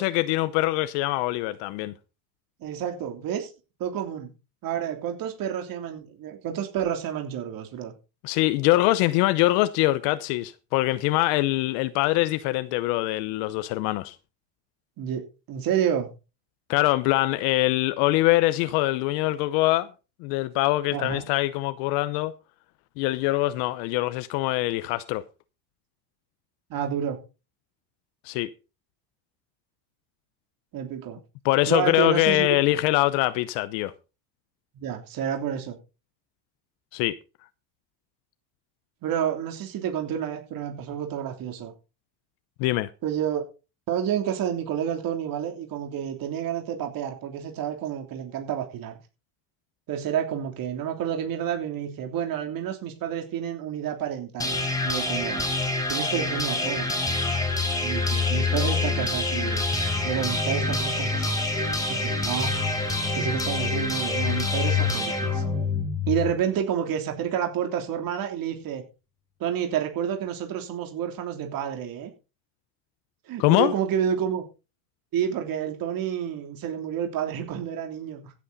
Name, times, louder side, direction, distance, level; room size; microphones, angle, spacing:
voice 1, 0.0-1.9 8.2-14.1 16.7-19.9 20.2-22.3 23.0-25.2 28.2-28.5 31.4-33.9 36.9-37.2 42.6-42.9 73.4-73.7, left 18 dB, 75° left, 0.9 m, -23 dB
voice 2, 2.6-3.5 3.8-4.3 4.6-7.9 15.0-16.1 20.9-21.3 26.7-27.2 30.7-31.2 31.7-32.6 34.7-35.8 39.0-41.7 43.0-43.4 43.9-48.9 49.9-55.4 55.9-56.9 57.8-59.6 60.0-61.4 61.9-62.5 63.2-65.4 66.1-68.8 69.4-72.1 73.3-74.4 75.1-78.3, right 9 dB, 50° right, 3.3 m, -29 dB
sound 1, 54.4-66.3, left 3 dB, 10° left, 4.5 m, -26 dB
16.0 x 8.5 x 4.1 m
supercardioid pair, 120°, 43 cm